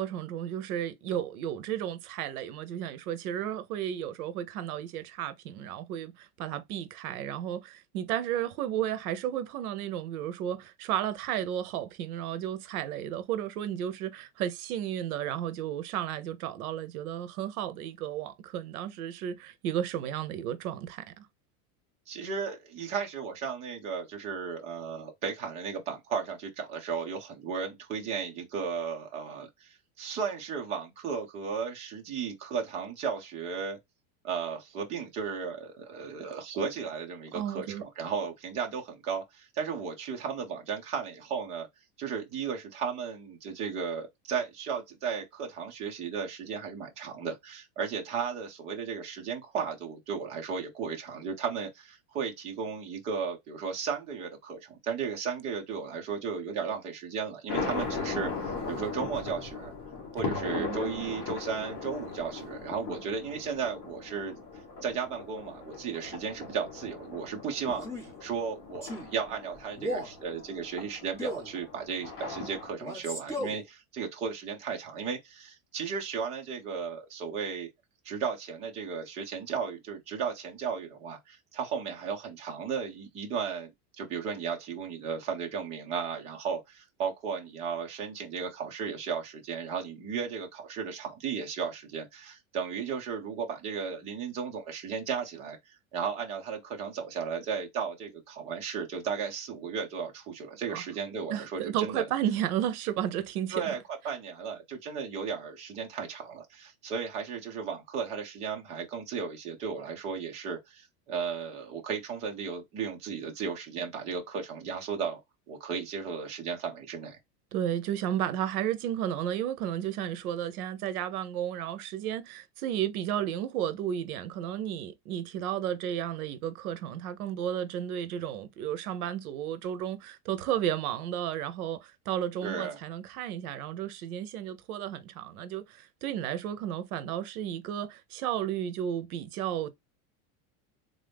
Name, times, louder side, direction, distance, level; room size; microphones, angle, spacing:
voice 1, 0.0-21.3 37.3-37.8 60.5-61.0 100.7-100.8 101.3-103.8 117.5-139.7, right 11 dB, 75° right, 0.8 m, -33 dB
voice 2, 22.1-33.8 34.2-41.7 42.0-59.7 60.1-64.3 64.8-67.9 68.2-77.7 78.0-95.6 95.9-102.1 103.5-103.8 104.0-115.2 115.5-117.2 132.4-132.8, right 6 dB, 15° right, 0.4 m, -35 dB
sound 1, 57.5-72.7, left 4 dB, 30° left, 1.5 m, -38 dB
Male speech man speaking, 67.7-68.1 68.8-69.1 69.8-70.2 71.2-71.5 72.8-73.6, equal, 10° left, 1.7 m, -35 dB
3.8 x 2.6 x 3.4 m
supercardioid pair, 175°, 44 cm